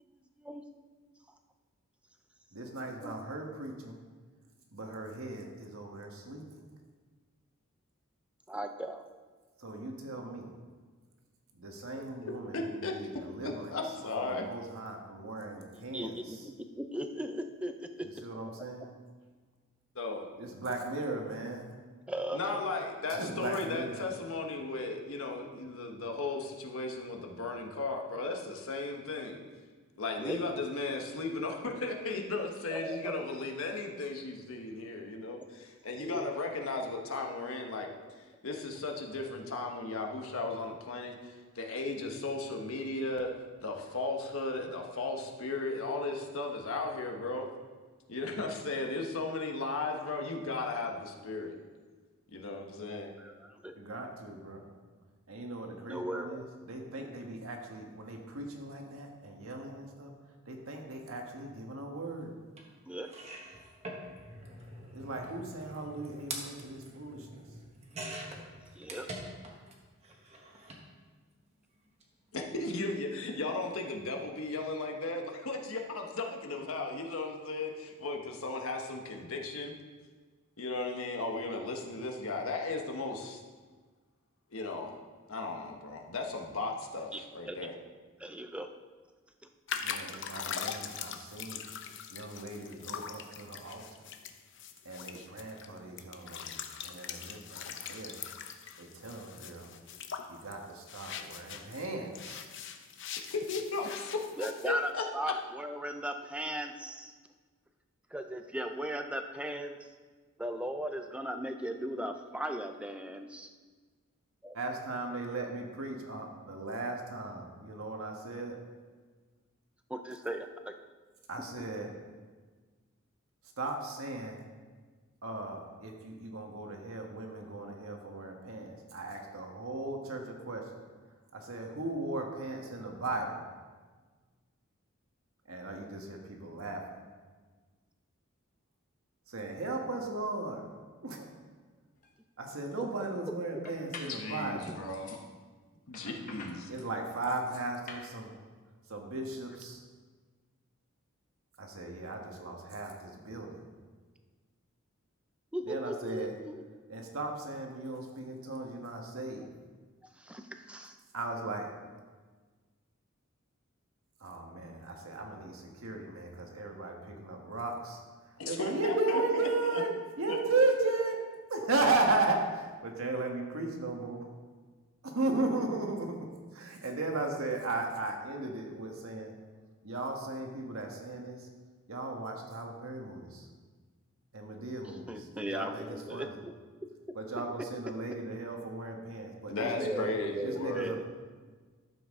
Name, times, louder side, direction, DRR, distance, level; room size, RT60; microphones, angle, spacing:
voice 1, 2.5-4.0 4.7-6.4 9.6-10.5 11.6-13.7 14.2-16.3 18.2-18.9 20.4-21.7 23.1-24.1 53.8-54.6 55.3-60.1 60.5-62.3 64.9-67.3 89.8-91.6 92.1-93.8 94.8-96.6 96.8-98.2 98.8-99.7 100.3-102.4 114.5-118.6 121.3-121.9 123.6-124.4 125.2-130.6 131.3-133.4 135.5-136.8 139.3-140.7 141.0-141.3 142.4-144.8 146.7-148.3 148.9-149.8 151.6-153.6 155.7-156.3 156.9-159.5 161.1-161.7 164.2-168.0 168.4-171.2 171.5-174.3 175.0-176.2 176.5-179.3 179.8-181.4 181.9-183.4 184.3-185.8 186.1-186.3 187.1-190.1 190.4-191.0, right 2 dB, 85° right, 2 dB, 1.4 m, -36 dB
voice 2, 8.5-9.0 15.7-18.1 22.1-22.6 30.2-30.4 32.7-33.2 36.0-36.3 36.8-36.9 37.9-38.0 53.0-53.7 55.9-56.5 62.9-63.1 68.8-69.1 87.1-87.9 88.2-88.7 104.4-107.2 108.1-109.8 110.4-113.5 114.4-114.6 119.9-120.7 142.8-142.9 143.5-143.6 155.5-156.6 160.2-161.0 184.8-186.5 187.3-187.5 189.8-191.0, right 1 dB, 5° right, 6 dB, 0.5 m, -38 dB
voice 3, 11.9-12.9 13.4-14.4 19.9-20.3 22.3-29.4 30.0-37.9 38.4-43.3 43.6-47.5 48.1-51.6 52.3-53.1 72.3-79.7 80.6-83.4 84.5-84.9 85.3-87.7 103.3-105.3 144.1-145.2 145.9-146.7 168.4-169.8 170.3-170.4 189.5-190.9, left 3 dB, 80° left, 2 dB, 1.2 m, -36 dB
sound 1, 62.6-62.7 63.0-69.8 70.0-70.8 71.9-72.0 72.3-72.4, right 1 dB, 30° right, 1.3 m, -45 dB
sound 2, 89.7-101.9 102.1-104.7, left 7 dB, 60° left, 0.7 m, -42 dB
sound 3, 142.0-142.1 142.5-143.1 143.7-144.2 144.6-145.2 145.9-148.1, left 3 dB, 40° left, 1.1 m, -47 dB
12.0 x 7.2 x 3.7 m, 1.4 s
head